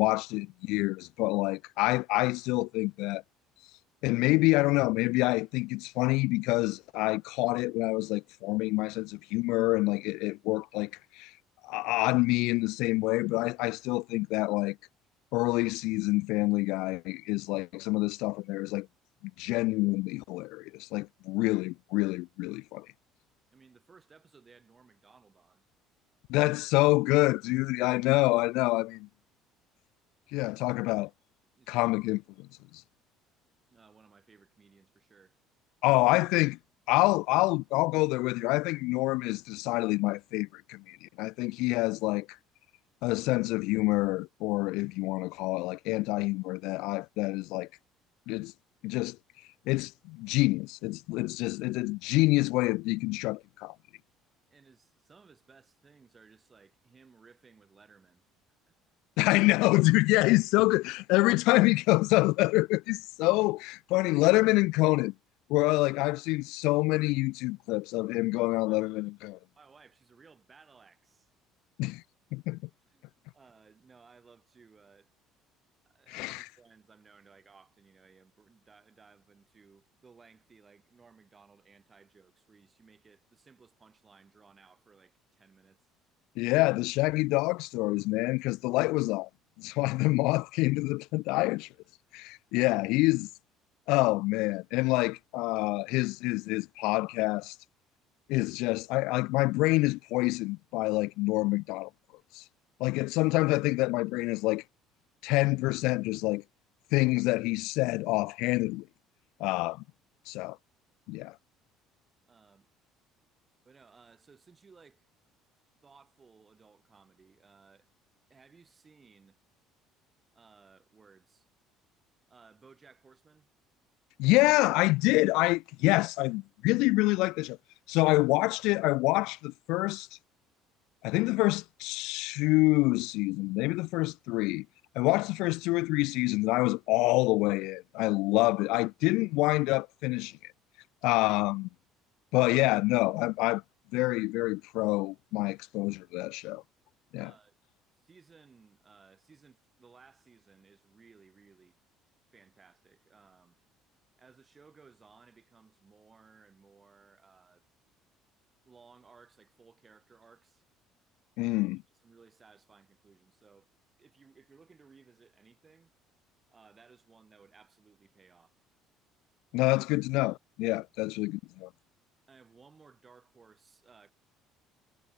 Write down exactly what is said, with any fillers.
watched it in years, but like I I still think that, and maybe I don't know, maybe I think it's funny because I caught it when I was like forming my sense of humor and like it, it worked like on me in the same way. But I, I still think that like early season Family Guy is like some of the stuff in there is like genuinely hilarious, like really, really, really funny. I mean, the first episode they had Norm Macdonald on. That's so good, dude. I know, I know. I mean, yeah, talk about comic influences. Uh, one of my favorite comedians for sure. Oh, I think I'll I'll I'll go there with you. I think Norm is decidedly my favorite comedian. I think he has like a sense of humor, or if you want to call it like anti-humor, that I that is like it's just it's genius. It's it's just it's a genius way of deconstructing comedy. And his some of his best things are just like him riffing with Letterman. I know, dude. Yeah, he's so good. Every time he goes on Letterman, he's so funny. Letterman and Conan, where like I've seen so many YouTube clips of him going on Letterman and Conan. My wife, she's a real battle axe. uh, no, I love to. Uh, friends I'm known to like often, you know, you dive into the lengthy like Norm Macdonald anti-jokes where you make it the simplest punchline drawn out for like ten minutes. Yeah, the Shaggy Dog stories, man, because the light was on. That's why the moth came to the podiatrist. Yeah, he's oh man, and like uh, his his his podcast is just I like my brain is poisoned by like Norm Macdonald quotes. Like it sometimes I think that my brain is like ten percent just like things that he said offhandedly. Um, so, yeah. Um, but no, uh, so since you like thoughtful adult comedy, uh, have you seen uh, words uh, BoJack Horseman? Yeah, I did. I yes, I really, really like the show. So I watched it. I watched the first, I think the first two seasons, maybe the first three. I watched the first two or three seasons, and I was all the way in. I loved it. I didn't wind up finishing it, um, but yeah, no, I'm, I'm very, very pro my exposure to that show. Yeah. Uh, season, uh, season, the last season is really, really fantastic. Um, as the show goes on, it becomes more and more uh, long arcs, like full character arcs. Mm. Some really satisfying conclusions. So. If you if you're looking to revisit anything, uh, that is one that would absolutely pay off. No, that's good to know. Yeah, that's really good to know. I have one more dark horse uh,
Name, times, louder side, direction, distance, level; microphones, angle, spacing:
voice 1, 0.0-3.2 4.0-10.9 11.2-11.3 11.6-14.8 15.3-18.9 19.4-22.9 26.3-29.1 30.3-31.1 31.7-32.5 35.8-36.6 36.9-42.3 43.0-47.7 48.3-48.5 48.8-49.2 49.7-53.7 59.2-65.1 65.5-69.4 71.8-72.0 72.3-72.6 76.1-76.4 86.4-89.3 89.6-91.7 92.1-93.3 93.9-97.6 98.3-101.9 102.3-102.4 102.8-104.6 105.2-106.4 106.9-108.9 109.4-109.8 110.3-110.6 111.1-111.3 124.2-127.6 127.9-130.1 131.0-134.6 135.0-140.4 141.0-141.7 142.3-143.6 143.9-146.6 147.1-147.3 161.4-161.8 169.5-171.7, left 22 dB, 70° left, 0.5 m, -27 dB
voice 2, 23.5-25.6 30.4-30.9 31.5-31.9 33.7-35.4 35.9-36.1 54.5-58.2 58.7-58.8 68.3-68.8 69.6-71.3 72.9-73.0 73.3-75.1 75.8-85.8 112.3-112.7 113.6-115.1 115.8-117.9 118.3-119.4 120.3-121.5 122.3-123.5 135.0-135.2 147.2-147.6 148.0-151.8 152.3-153.6 154.2-157.6 158.6-160.6 161.4-161.6 162.0-163.7 164.0-165.9 166.5-168.5 169.6-169.8 172.3-174.1, right 5 dB, 15° right, 5.7 m, -60 dB
cardioid pair, 175°, 0 cm